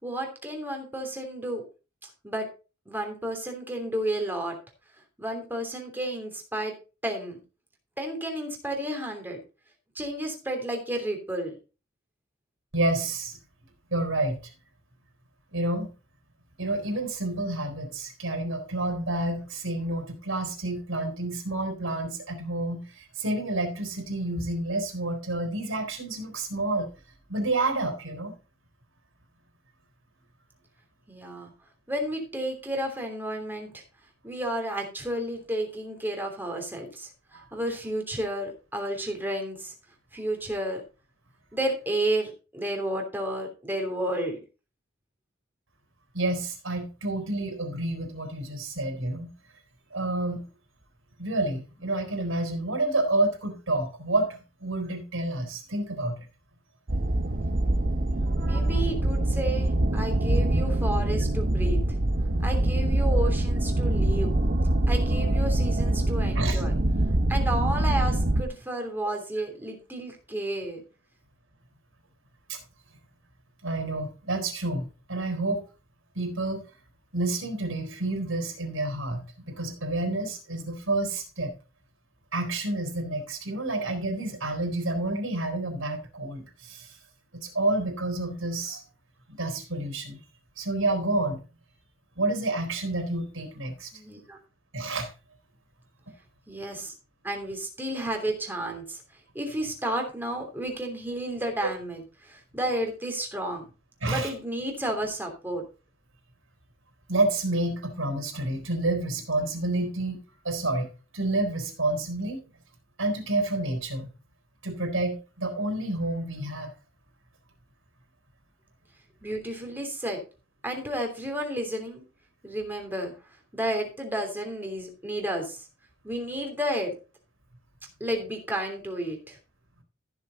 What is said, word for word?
What can one person do? But one person can do a lot. One person can inspire ten. ten can inspire a hundred. Changes spread like a ripple. Yes, you're right. You know, you know, even simple habits, carrying a cloth bag, saying no to plastic, planting small plants at home, saving electricity, using less water, these actions look small, but they add up, you know. Yeah. When we take care of environment, we are actually taking care of ourselves, our future, our children's future, their air, their water, their world. Yes, I totally agree with what you just said, you know. Um, Really, you know, I can imagine. What if the earth could talk? What would it tell us? Think about it. Maybe it would say, I gave you forests to breathe. I gave you oceans to live. I gave you seasons to enjoy. And all I asked for was a little care. I know, that's true. And I hope people listening today feel this in their heart because awareness is the first step. Action is the next. You know, like I get these allergies. I'm already having a bad cold. It's all because of this dust pollution. So, yeah, go on. What is the action that you would take next? Yeah. Yes, and we still have a chance. If we start now, we can heal the damage. The earth is strong, but it needs our support. Let's make a promise today to live responsibility, uh, sorry, to live responsibly and to care for nature, to protect the only home we have. Beautifully said. And to everyone listening, remember the earth doesn't need, need us. We need the earth. Let be kind to it.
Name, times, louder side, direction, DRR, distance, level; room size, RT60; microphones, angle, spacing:
voice 1, 0.0-1.6 2.0-2.5 2.9-4.6 5.2-6.7 7.0-7.4 8.0-9.4 9.9-11.6 31.1-31.5 31.9-33.8 34.2-39.7 40.1-40.8 41.5-44.4 58.3-61.8 62.4-64.3 64.9-66.8 67.3-70.8 93.9-94.4 96.5-96.9 97.2-99.0 99.3-103.6 104.1-105.7 119.2-120.2 120.6-122.0 122.4-123.1 123.5-125.7 126.0-126.9 128.0-129.4, right 1 dB, 10° right, 2 dB, 3.1 m, -32 dB
voice 2, 12.7-13.4 13.9-14.5 15.5-15.9 16.6-26.9 27.3-28.3 37.3-37.4 46.1-49.3 49.9-50.5 51.2-56.2 58.4-58.8 66.3-66.6 72.5-72.6 73.6-75.6 76.1-76.6 77.1-81.5 82.3-87.0 87.3-88.8 89.3-90.2 90.6-91.4 92.2-93.9 94.7-95.1 104.0-104.3 107.1-110.2 110.4-110.9 111.1-112.4 113.0-114.1 114.6-116.7, right 2 dB, 75° right, 3 dB, 4.2 m, -29 dB
sound 1, 56.9-68.4, right 1 dB, 45° right, 0.9 m, -24 dB
14.5 x 6.8 x 3.9 m, 0.33 s
head